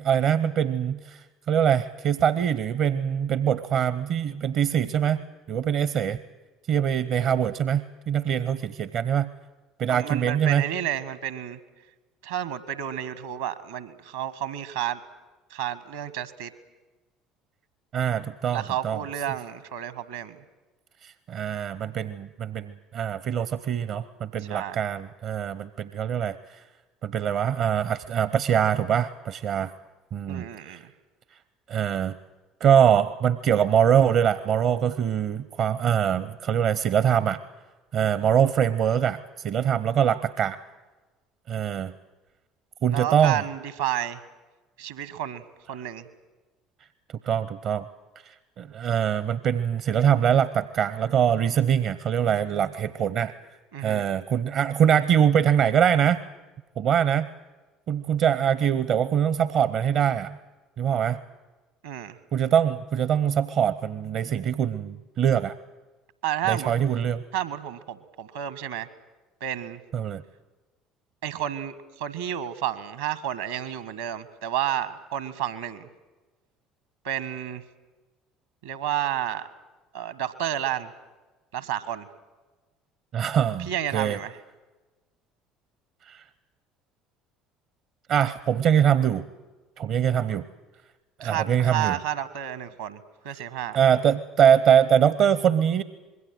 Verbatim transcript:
อะไรนะมันเป็นเขาเรียกอะไร case study หรือเป็นเป็นบทความที่เป็น thesis ใช่ไหมหรือว่าเป็น essay ที่ไปใน Harvard ใช่ไหมที่นักเรียนเขาเขียนเขียนกันใช่ไหมเป็น argument ใช่ไหมมันเป็นนี่เลยมันเป็นถ้าหมดไปดูใน YouTube อ่ะมันเขาเขามีคลาสคลาสเรื่อง justice อ่าถูกต้องแล้วเขาพูดเรื่อง trolley problem อ่ามันเป็นมันเป็นอ่า philosophy เนาะมันเป็นหลักการเอ่อมันเป็นเขาเรียกอะไรมันเป็นอะไรวะอ่าอ่าปรัชญาถูกป่ะปรัชญาอืมเอ่อก็มันเกี่ยวกับ moral ด้วยแหละ moral ก็คือความเอ่อเขาเรียกอะไรศีลธรรมอ่ะเอ่อ moral framework อ่ะศีลธรรมแล้วก็หลักตรรกะเอ่อคุณจะต้องการ define ชีวิตคนคนหนึ่งถูกต้องถูกต้องเอ่อมันเป็นศีลธรรมและหลักตรรกะแล้วก็ reasoning อ่ะเขาเรียกอะไรหลักเหตุผลน่ะเอ่อคุณคุณอาร์กิวไปทางไหนก็ได้นะผมว่านะคุณคุณจะอาร์กิวแต่ว่าคุณต้องซัพพอร์ตมันให้ได้อ่ะนึกภาพไหมคุณจะต้องคุณจะต้องซัพพอร์ตมันในสิ่งที่คุณเลือกอ่ะในช้อยที่คุณเลือกถ้าสมมติผมผมผมเพิ่มใช่ไหมเป็นเพิ่มเลยไอคนคนที่อยู่ฝั่งห้าคนอ่ะยังอยู่เหมือนเดิมแต่ว่าคนฝั่งหนึ่งเป็นเรียกว่าเอ่อด็อกเตอร์ล้านรักษาคนพี่ยังจะทำอยู่ไหมอ่ะผมยังจะทำอยู่ผมยังจะทำอยู่ค่าผมยังทำอยู่ค่าด็อกเตอร์หนึ่งคนเพื่อเซฟห้าอ่าแต่แต่แต่แต่ด็อกเตอร์คนนี้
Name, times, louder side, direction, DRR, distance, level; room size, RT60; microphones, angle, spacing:
voice 1, 0.0-6.2 6.7-9.3 9.8-10.6 17.9-19.0 21.0-26.6 27.0-29.7 30.1-30.8 31.7-32.1 32.6-37.4 37.9-39.2 39.4-40.6 41.5-41.9 42.8-43.4 47.2-47.8 48.2-53.3 53.8-56.2 56.8-57.3 57.9-60.4 60.8-61.2 62.3-65.5 66.5-67.2 69.9-70.2 83.1-84.2 86.1-86.2 88.1-89.2 89.8-90.4 91.2-91.9 93.7-95.8, right 8 dB, 50° right, 16 dB, 0.7 m, -23 dB
voice 2, 9.9-11.6 12.2-15.0 15.5-16.5 18.5-20.4 24.4-24.8 30.3-30.9 42.9-44.2 44.8-46.1 53.7-54.1 61.8-62.2 66.2-66.7 67.3-68.9 69.4-69.8 71.2-75.9 77.0-77.6 78.6-79.5 79.9-80.9 81.5-82.1 83.6-84.4 91.2-93.8, right 10 dB, 70° right, 15 dB, 1.5 m, -31 dB
25.5 x 21.5 x 7.7 m, 1.2 s
figure-of-eight pair, 60°, 0 cm